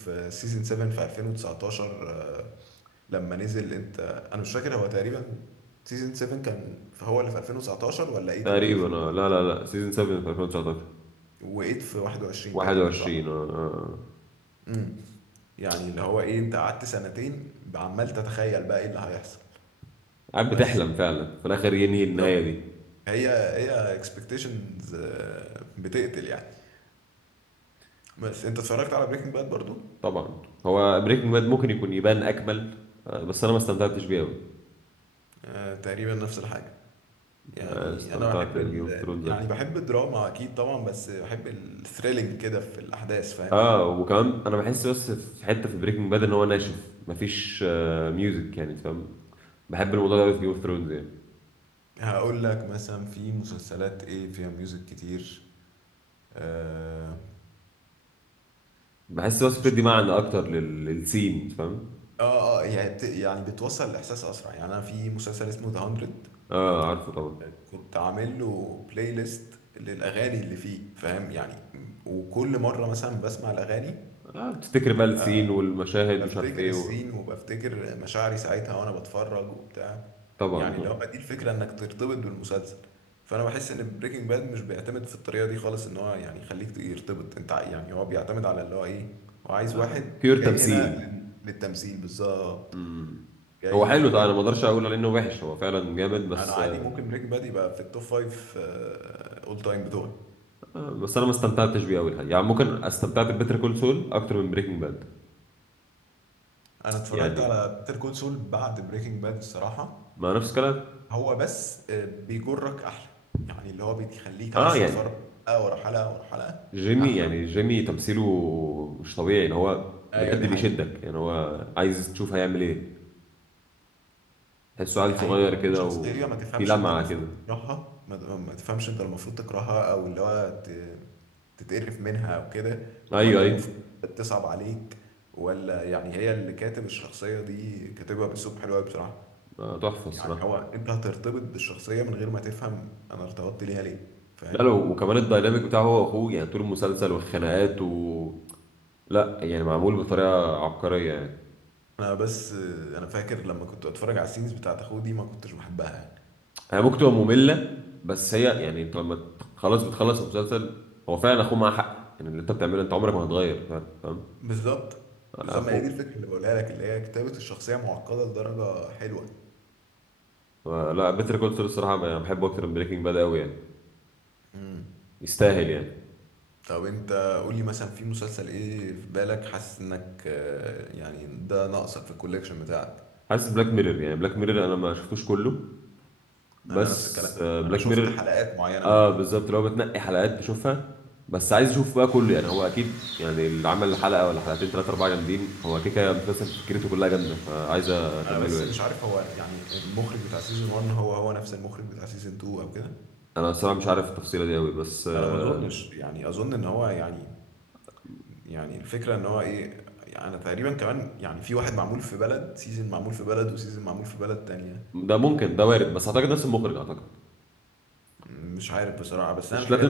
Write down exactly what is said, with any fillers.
في سيزون سبعة في ألفين وتسعتاشر، آه، لما نزل انت، انا مش فاكر هو تقريبا سيزون سبعة كان هو اللي في ألفين وتسعتاشر ولا تمانية اللي تقريبا في اه، لا لا لا، سيزون سبعة في ألفين وتسعتاشر. و8 في واحد وعشرين تقريبا، صح؟ واحد وعشرين اه آه. امم يعني اللي هو ايه، انت قعدت سنتين عمال تتخيل بقى ايه اللي هيحصل. قاعد بس بتحلم فعلا في الاخر ينهي النهايه بالظبط. دي. هي هي اكسبكتيشنز بتقتل يعني. بس انت اتفرجت على بريكنج باد برضو؟ طبعا هو بريكنج باد ممكن يكون يبان اكمل، آه، بس انا ما استمتعتش بيه قوي. آه تقريبا نفس الحاجة. يعني انا استمتعت بحب بجيم اوف ال... ثرونز يعني اكتر. بحب الدراما اكيد طبعا، بس بحب الثريلينج كده في الاحداث، فاهم؟ اه وكمان انا بحس بس في حته في بريكنج باد ان هو ناشف، مفيش آه ميوزك يعني، فاهم؟ بحب الموضوع ده أوي في جيم اوف ثرونز يعني. هقول لك مثلا في مسلسلات ايه فيها ميوزك كتير. آه بحس بس مش بتدي معنى اكتر لل- للسين، فاهم؟ اه اه يعني بت... يعني بتوصل الاحساس اسرع. يعني انا في مسلسل اسمه ذا هاندرد، اه عارفه طبعا. كنت عامل له بلاي ليست للاغاني اللي فيه، فاهم يعني؟ وكل مره مثلا بسمع الاغاني آه بتفتكر بقى السين ببقى والمشاهد مش عارف بفتكر ايه و... السين وبفتكر مشاعري ساعتها وانا بتفرج وبتاع. طبعا يعني اللي هو طبعا. دي الفكره، انك ترتبط بالمسلسل. فانا بحس ان بريكنج باد مش بيعتمد في الطريقه دي خالص، ان هو يعني يخليك يرتبط انت ع- يعني هو بيعتمد على اللي هو ايه، هو عايز واحد بيور جاي هنا تمثيل. لل- للتمثيل بالظبط. مم. هو حلو جاي طبعا، انا ما جاي. اقدرش اقول عليه انه وحش، هو فعلا جامد انا بس عادي آه ممكن بريكنج باد يبقى في التوب فايف اول تايم بتوعي. آه، بس انا ما استمتعتش بيه اول حاجه يعني. ممكن استمتعت ببيتر كول سول اكتر من بريكنج باد انا اتفرجت يعني. على بيتر كول سول بعد بريكنج باد الصراحه. ما نفس الكلام. هو بس آه، بيجرك احلى، يعني اللي هو بيخليك اه عايز تتفرج يعني حلقه ورا حلقه ورا حلقه. جيمي، احلى. يعني جيمي تمثيله مش طبيعي يعني، هو ايوه بجد دي حقيقة. بيشدك يعني، هو عايز تشوف هيعمل ايه. تحسه دي عيل حقيقة، صغير هو كده شخصية ما وفي تفهمش انت لمعة المفروض كده. تكرهها، ما ما تفهمش انت المفروض تكرهها او اللي هو ت- تتقرف منها او كده، ايوه ولا ايوه. المفروض تصعب عليك، ولا يعني هي اللي كاتب الشخصية دي كاتبها باسلوب حلو قوي بصراحة. آه، تحفة يعني هو الصراحة. انت هترتبط بالشخصية من غير ما تفهم انا ارتبطت ليها ليه، لا فاهم؟ لو وكمان الدايناميك بتاعه هو واخوه يعني طول المسلسل والخناقات و لا يعني معمول بطريقة عبقرية يعني. انا بس انا فاكر لما كنت اتفرج على السينز بتاعت اخوه دي ما كنتش بحبها يعني. هي ممكن تبقى مملة، بس هي يعني انت لما ت- خلاص بتخلص المسلسل، هو فعلا اخوه معاه حق يعني، اللي انت بتعمله انت عمرك ما هتغير، فاهم فاهم؟ بالظبط. بالظبط، ما هي دي اخوه. الفكرة اللي بقولها لك، اللي هي كتابة الشخصية معقدة لدرجة حلوة. لا بيتر كول سول الصراحة أنا بحبه اكتر من بريكنج باد قوي يعني. مم. يستاهل يعني. طب انت قول لي مثلا في مسلسل ايه في بالك حاسس انك آه، يعني ده ناقصك في الكوليكشن بتاعك؟ حاسس بلاك ميرور يعني، بلاك ميرور انا ما شفتوش كله، انا نفس بس الكلام، انا بلاك شفت ميرور حلقات معينة اه منه. بالظبط، لو بتنقي حلقات تشوفها. بس عايز اشوف بقى كله يعني، هو اكيد يعني اللي عمل حلقه ولا حلقتين ثلاثه اربعه جامدين، هو كده كده مسلسل فكرته كلها جامده، فعايز انا اكمله بس يعني. مش عارف هو يعني المخرج بتاع سيزون واحد هو هو نفس المخرج بتاع سيزون اتنين او كده. انا الصراحه مش عارف التفصيله دي قوي بس انا ما آه اظنش، يعني اظن ان هو يعني، يعني الفكرة ان هو ايه، يعني انا تقريبا كمان يعني في واحد معمول في بلد، سيزون معمول في بلد وسيزون معمول في بلد تانية. ده ممكن ده وارد، بس اعتقد نفس المخرج اعتقد. مش عارف بصراحة، بس انا مش لازم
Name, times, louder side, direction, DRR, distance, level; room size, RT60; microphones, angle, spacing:
voice 1, 0.0-2.5 3.1-5.4 5.9-9.0 11.4-13.1 14.7-14.9 15.6-19.4 20.5-20.6 21.9-22.3 23.1-26.4 28.2-29.8 35.4-36.6 37.5-43.6 52.0-55.4 56.3-57.2 59.6-59.9 62.2-66.2 67.4-69.4 69.7-74.0 74.8-74.9 75.1-75.5 76.2-80.0 80.5-82.7 83.3-89.1 89.4-90.1 90.4-92.6 93.6-94.3 96.3-100.1 106.8-109.9 111.1-113.1 113.5-115.1 115.5-116.6 117.0-117.3 120.1-120.7 125.0-125.3 125.7-127.0 127.5-127.8 128.1-131.0 131.6-132.8 133.2-133.6 134.2-134.8 135.3-139.1 140.1-144.0 144.4-144.6 152.0-156.0 164.4-164.9 165.4-169.3 174.5-174.9 176.6-182.9 186.7-187.3 187.6-189.0 198.2-202.9 205.1-207.3 208.4-209.7 210.1-214.8 218.3-219.8, right 5 dB, 85° right, 11 dB, 0.5 m, -30 dB
voice 2, 8.4-10.8 12.5-14.0 20.3-22.5 30.0-30.3 30.6-32.7 33.1-34.3 37.6-39.3 43.5-46.7 47.1-49.1 49.7-51.1 59.1-61.8 66.5-67.3 74.3-76.3 76.6-76.9 80.4-80.9 89.7-89.9 90.2-90.9 92.7-93.2 93.7-96.8 100.7-104.9 107.1-107.4 110.2-110.8 114.6-114.9 116.7-119.8 120.2-122.8 124.8-126.2 126.6-127.3 133.1-133.5 139.6-140.4 144.5-148.3 149.1-151.3 156.7-157.6 158.0-159.2 159.6-160.7 161.1-161.9 162.2-164.2 165.5-165.8 170.7-173.5 175.2-175.8 183.3-185.5 186.7-188.1 188.8-190.8 191.3-198.7 203.4-205.6 214.9-216.9 219.5-219.8, right 1 dB, 10° right, 7 dB, 0.3 m, -24 dB
sound 1, 192.1-200.9, right 3 dB, 50° right, 1.5 m, -41 dB
8.0 x 3.0 x 6.1 m, 0.97 s
head